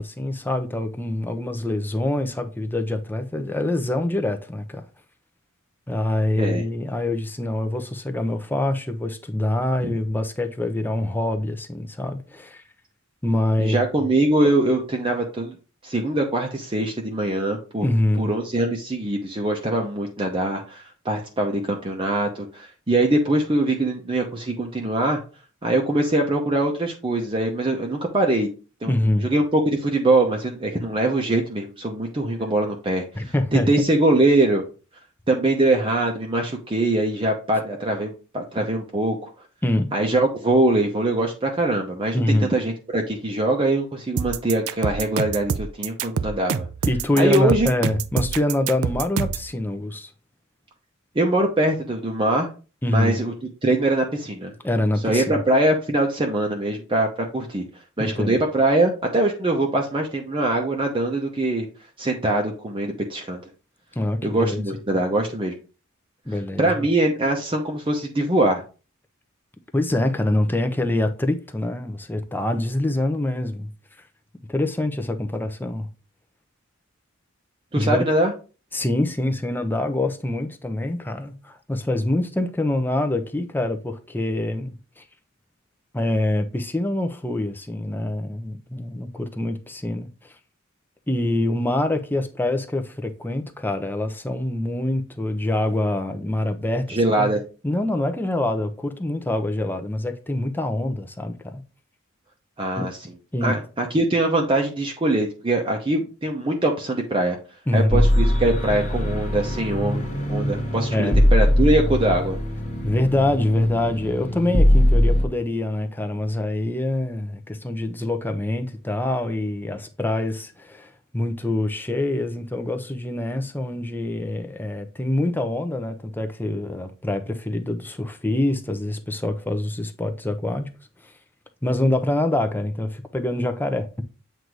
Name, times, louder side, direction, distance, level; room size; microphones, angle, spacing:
voice 1, 0.0-4.8 5.9-12.6 13.2-13.8 17.8-18.3 28.8-29.3 33.1-33.7 39.6-39.9 42.1-42.5 46.8-50.1 52.8-53.2 54.6-55.4 58.0-58.4 64.0-64.6 66.2-66.7 69.7-73.7 74.5-75.9 77.7-78.1 78.7-85.0 85.9-90.3 91.1-97.4 97.6-101.6 102.8-102.9 103.3-103.6 107.7-108.1 110.9-111.2 112.8-130.7 131.0-131.1 131.6-134.0, left 1 dB, 10° left, 0.6 m, -25 dB
voice 2, 13.6-15.5 15.8-17.9 18.2-25.2 25.6-28.5 28.8-34.6 35.3-39.2 39.9-42.2 42.5-46.6 47.2-47.7 51.1-52.5 52.9-53.3 53.6-54.5 55.0-57.1 57.3-57.6 58.0-61.7 62.0-63.4 64.2-65.5 66.6-68.6 77.7-78.3 96.9-97.4 102.6-103.0 103.4-107.4 107.7-112.4, right 2 dB, 25° right, 0.7 m, -22 dB
sound 1, 44.2-49.5, right 6 dB, 80° right, 0.5 m, -26 dB
sound 2, 107.9-115.2, left 1 dB, 35° left, 1.2 m, -21 dB
7.8 x 2.6 x 4.6 m
head